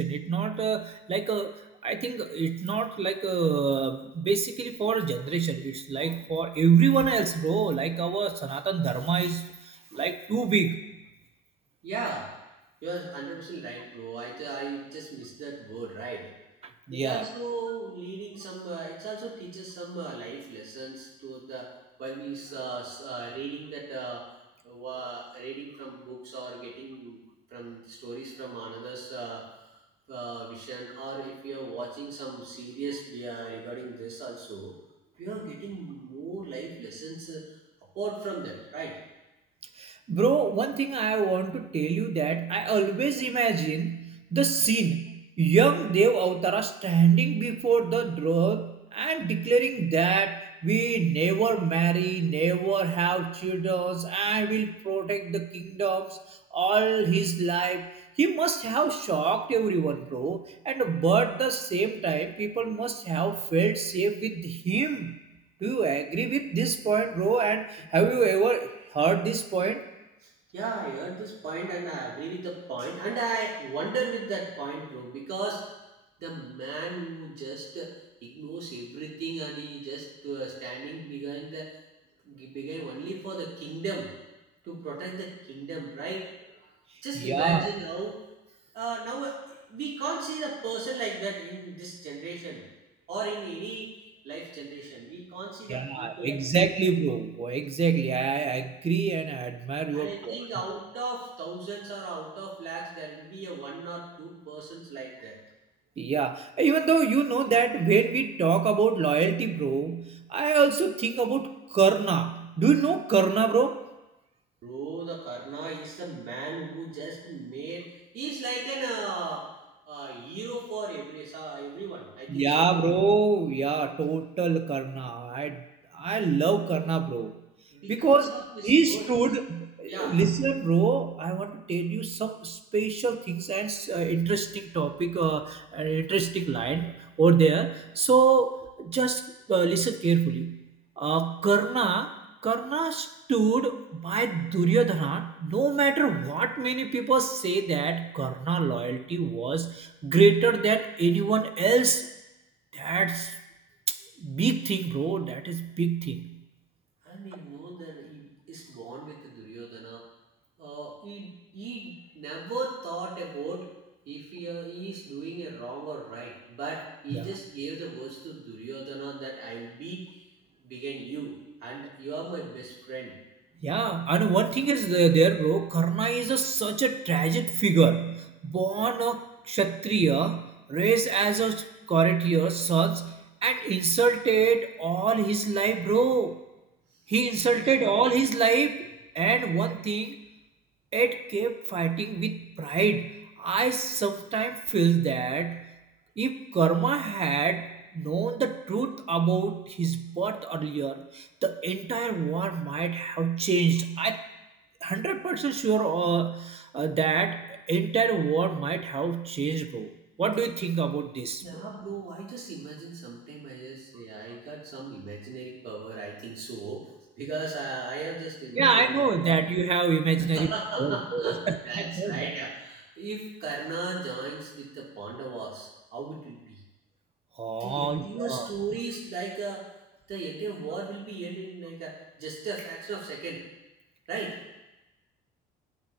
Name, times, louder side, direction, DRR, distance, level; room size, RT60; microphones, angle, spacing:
voice 1, 0.0-1.5 1.8-10.9 16.9-17.3 39.8-57.9 58.2-65.2 65.6-69.8 87.2-87.7 95.7-100.4 106.0-113.8 122.3-125.6 125.9-127.3 127.9-128.3 128.6-138.5 138.8-139.2 139.5-140.6 141.0-142.1 142.4-152.0 152.7-153.4 153.9-156.4 167.1-167.3 173.6-179.2 179.5-186.4 187.1-188.9 189.1-190.2 190.9-195.7 196.2-204.3 204.8-209.9 210.2-211.6 218.6-220.5 220.8-222.3 227.4-228.5, right 5 dB, 35° right, 9 dB, 0.9 m, -26 dB
voice 2, 11.8-12.3 12.8-16.2 16.9-21.7 22.0-24.3 24.6-27.2 27.5-29.7 30.1-34.7 35.2-37.4 37.9-39.0 70.2-75.6 76.2-77.9 78.2-81.8 82.2-84.1 84.6-86.7 87.0-88.2 88.7-92.7 93.1-93.9 94.2-96.6 99.9-105.3 114.6-117.9 118.1-119.5 119.9-122.7 127.7-129.0 129.9-130.2 157.0-160.0 160.6-163.7 164.1-170.2 170.6-171.3 171.6-173.1 187.5-187.9 211.4-219.3 220.2-226.6 227.6-229.7 230.1-233.4 234.1-234.4, right 4 dB, 65° right, -5 dB, 3.0 m, -36 dB
19.5 x 8.6 x 3.0 m, 0.98 s
cardioid pair, 110°, 17 cm